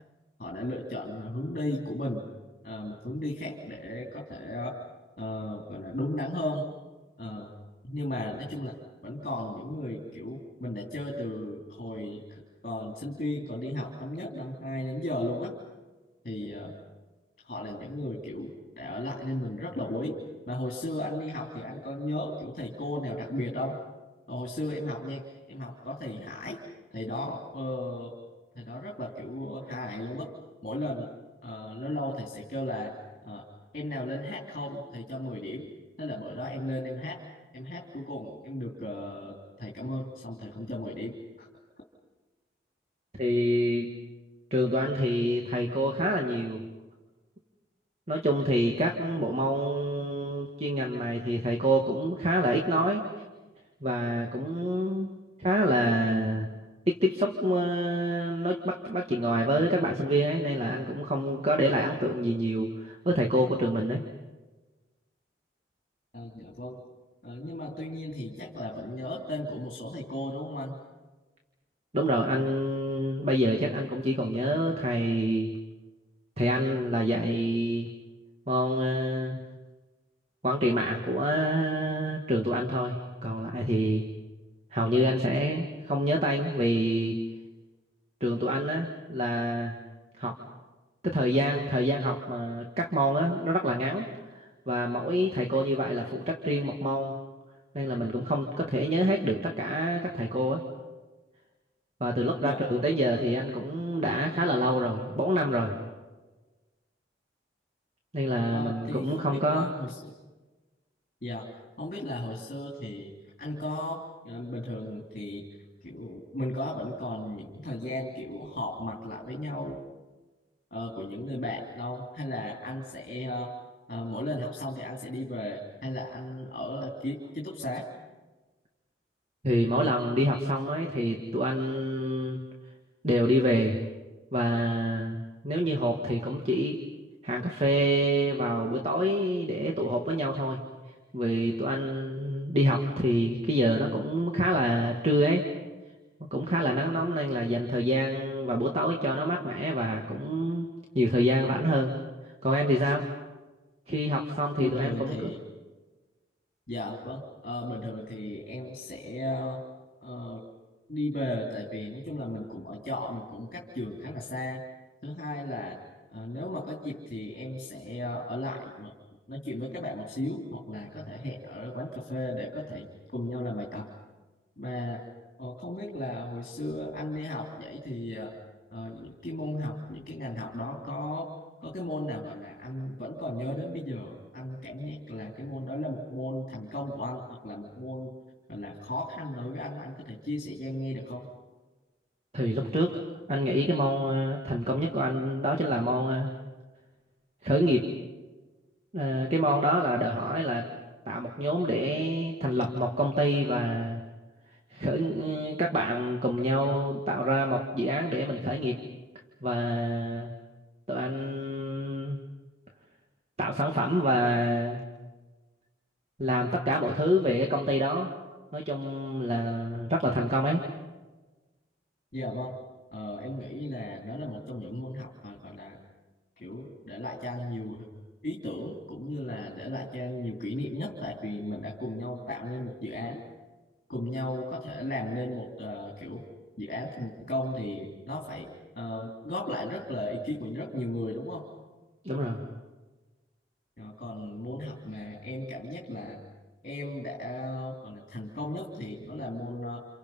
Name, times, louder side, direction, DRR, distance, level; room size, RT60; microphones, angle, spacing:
voice 1, 0.4-2.2 2.6-4.8 5.2-6.7 7.2-7.5 7.8-8.7 9.0-15.5 16.2-16.8 17.4-20.2 20.5-23.8 24.3-26.6 26.9-28.1 28.5-30.3 30.6-31.1 31.4-33.5 33.7-35.7 36.0-37.2 37.5-41.5 66.1-66.8 67.2-70.8 102.4-102.7 108.5-110.1 111.2-113.1 113.4-115.4 115.8-119.8 120.7-123.5 123.9-127.9 154.6-155.4 156.7-159.6 160.0-160.4 160.9-164.6 165.0-165.8 166.1-168.9 169.3-172.9 173.1-173.9 174.6-175.0 175.4-178.3 178.7-181.3 181.6-188.1 188.5-191.3 222.1-222.6 222.9-225.8 226.4-227.9 228.2-233.2 233.9-236.2 236.6-241.5 243.8-246.2 246.6-249.8, left 1 dB, 45° left, -1 dB, 3.2 m, -35 dB
voice 2, 43.2-43.9 44.5-46.6 48.1-53.0 53.8-55.1 55.4-56.5 56.9-64.0 71.9-75.5 76.4-77.9 78.5-79.4 80.4-84.1 84.7-87.2 88.2-89.8 90.2-90.3 91.0-94.1 94.3-97.1 97.7-100.6 102.0-105.7 108.1-109.7 129.4-132.4 133.0-133.7 134.3-136.8 137.2-140.6 141.1-145.4 146.3-150.7 151.0-151.9 152.2-153.1 153.9-155.3 192.3-196.3 197.4-197.8 198.9-200.6 201.1-204.0 204.7-208.8 209.4-210.3 210.9-212.2 213.4-214.8 216.2-218.1 218.5-220.6 242.0-242.4, equal, 35° right, 3 dB, 2.0 m, -27 dB
29.5 x 29.5 x 5.6 m, 1.2 s
head